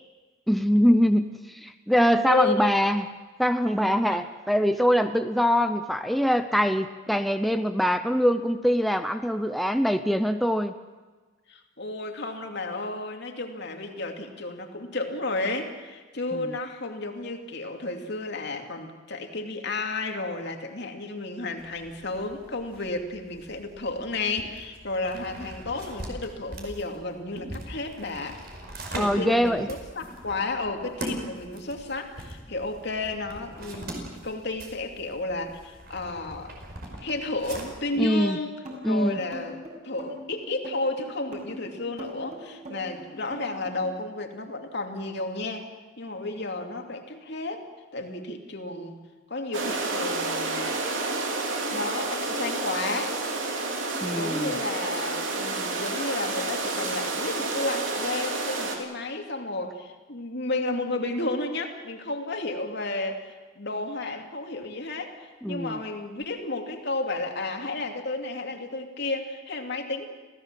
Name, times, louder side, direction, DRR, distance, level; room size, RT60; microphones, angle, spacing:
voice 1, 0.5-3.1 3.4-10.7 16.3-16.5 28.9-29.7 38.0-38.4 38.8-39.2 54.0-54.5 65.4-65.8, equal, ahead, 7 dB, 0.7 m, -23 dB
voice 2, 2.2-2.7 4.0-4.2 11.5-28.4 28.9-36.5 37.0-38.6 38.8-39.6 39.8-45.7 46.0-47.6 47.9-49.0 49.3-50.8 51.7-53.2 54.1-70.1, left 2 dB, 60° left, 3 dB, 2.7 m, -32 dB
sound 1, 21.6-37.9, right 1 dB, 55° right, 5.2 m, -41 dB
sound 2, 38.7-43.8, equal, 35° right, 6.3 m, -40 dB
Leaves rustle in the wind, 49.5-58.8, right 3 dB, 75° right, 3.4 m, -30 dB
27.5 x 16.5 x 7.6 m, 1.3 s
head